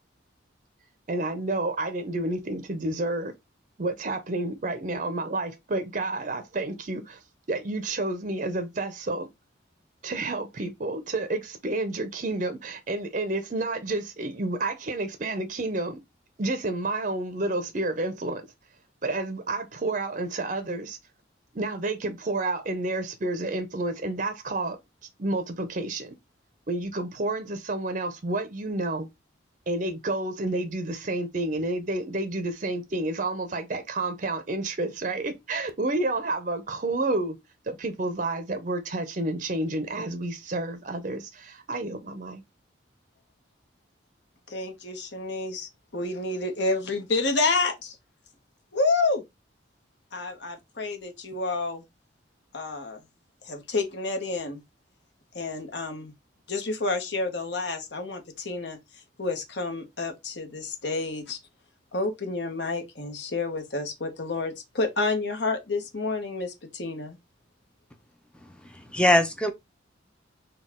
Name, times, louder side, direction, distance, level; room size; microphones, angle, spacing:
voice 1, 1.1-3.3 3.8-7.2 7.5-9.3 10.0-16.0 16.4-18.4 19.0-21.0 21.5-24.8 25.2-26.2 26.7-29.1 29.7-37.4 37.7-42.4, right 2 dB, 40° right, 0.6 m, -30 dB
voice 2, 44.5-47.9 48.7-49.2 50.1-51.8 52.5-53.0 53.4-54.6 55.3-56.1 56.5-58.8 59.2-61.4 61.9-67.2, left 3 dB, 65° left, 1.0 m, -29 dB
voice 3, 68.6-69.5, left 1 dB, 5° left, 0.5 m, -22 dB
3.9 x 2.3 x 3.6 m
head